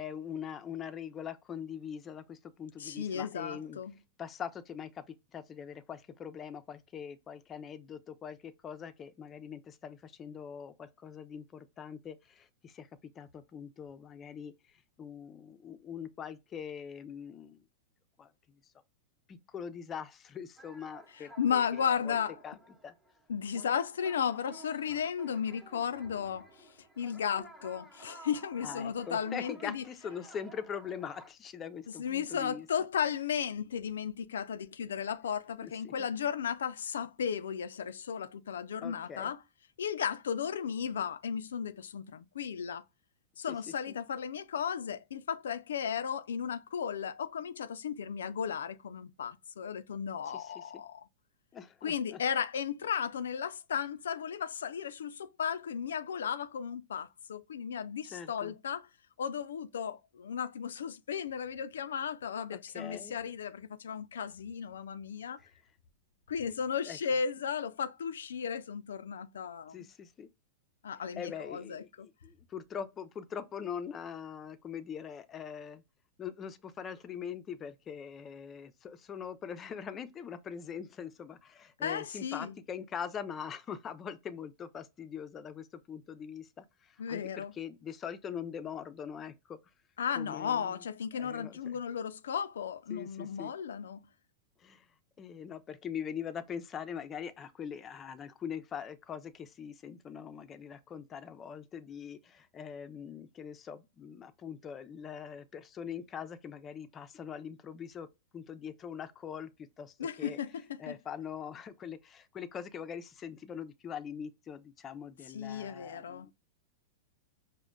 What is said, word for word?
una una regola condivisa da questo punto di Sì, vista. Ma, ehm, in esatto. passato ti è mai capitato di avere qualche problema, qualche qualche aneddoto, qualche cosa che magari mentre stavi facendo qualcosa di importante ti sia capitato appunto magari u u un qualche mhmm, qua che ne so, piccolo disastro insomma, Ma perché a volte guarda, capita. disastri no, però sorridendo mi ricordo il gatto. Io mi Ah sono ecco, i totalmente di gatti sono sempre problematici da S questo mi punto di sono vista. totalmente dimenticata di chiudere la porta, perché in Sì. quella giornata sapevo di essere sola tutta la Okay. giornata. Il gatto dormiva e mi son detta: "Son tranquilla." Sì, Sono sì, salita sì. a far le mie cose, il fatto è che ero in una call, ho cominciato a sentirmi agolare come un pazzo e ho detto: Sì, sì, sì. "No." Quindi era entrato nella stanza, voleva salire sul soppalco e miagolava come un pazzo, quindi mi ha Certo. distolta, ho dovuto un attimo sospendere la videochiamata, vabbè ci siam messi Okay. a ridere perché faceva un casino, mamma mia. Quindi sono Ecco. scesa, l'ho fatto uscire e son tornata Sì, sì, sì. a alle Eh mie beh, cose, i ecco. i i purtroppo purtroppo non come dire, ehm, non non si può fare altrimenti perché so sono pre veramente una presenza insomma, ehm, Eh sì. simpatica in casa, ma a volte molto fastidiosa da questo punto di vista. Anche Vero. perché di solito non demordono, ecco, Ah no, come ceh finché non eh no, cioè raggiungono il loro scopo sì, non sì, non sì. mollano. Eh no, perché mi veniva da pensare magari a quelle ad alcune fa cose che si sentono magari raccontare a volte di, ehm, che ne so, mhmm, appunto il persone in casa che magari passano all'improvviso appunto dietro una call piuttosto che, ehm, fanno quelle quelle cose che magari si sentivano di più all'inizio diciamo del Sì, è vero.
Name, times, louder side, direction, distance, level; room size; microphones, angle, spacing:
voice 1, 0.0-3.8 4.2-12.9 13.1-17.6 18.2-18.3 19.3-22.2 22.4-22.6 22.8-22.9 28.6-32.7 35.6-35.9 38.8-39.3 43.5-43.6 43.9-44.0 50.3-50.8 51.5-52.2 58.1-58.5 62.5-63.2 65.4-65.5 66.8-67.0 69.7-70.3 71.2-75.8 76.2-89.6 90.1-90.8 91.2-91.8 92.9-93.5 94.6-94.9 95.2-108.1 108.3-109.5 109.8-110.4 110.8-116.3, left 7 dB, 25° left, 0.4 m, -42 dB
voice 2, 2.8-3.9 21.2-22.4 23.3-26.5 27.0-29.8 32.0-39.4 39.8-42.8 43.4-51.0 51.8-58.9 59.2-65.4 66.3-69.8 70.8-72.1 81.8-82.5 87.0-87.5 90.0-94.1 110.0-111.0 115.3-116.3, left 7 dB, 85° left, 0.3 m, -35 dB
sound 1, 20.6-31.3, right 2 dB, 5° right, 0.8 m, -54 dB
4.9 x 2.1 x 2.2 m
hypercardioid pair, 125°, 0 cm